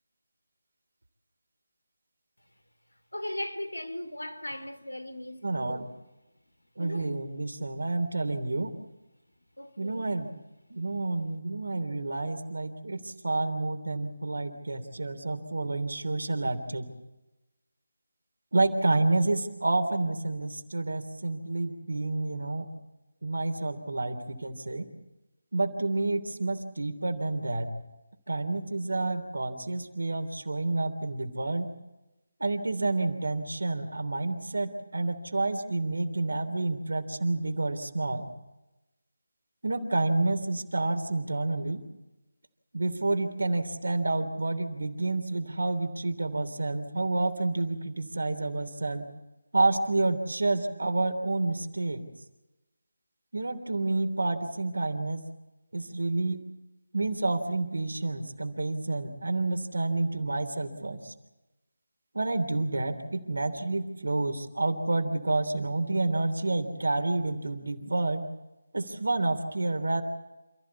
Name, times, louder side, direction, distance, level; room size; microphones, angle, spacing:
voice 1, 3.1-5.9 6.8-7.2 9.6-10.1, left 1 dB, 85° left, 2.7 m, -38 dB
voice 2, 5.4-5.9 6.8-8.7 9.8-10.3 10.7-16.8 18.5-22.7 23.2-24.9 25.5-27.7 28.3-31.7 32.4-38.3 39.6-41.8 42.7-49.1 49.5-52.0 53.3-55.2 55.7-56.4 56.9-61.1 62.1-68.2 68.7-70.0, right 2 dB, 65° right, 3.3 m, -29 dB
29.0 x 14.5 x 8.4 m
figure-of-eight pair, 155°, 0 cm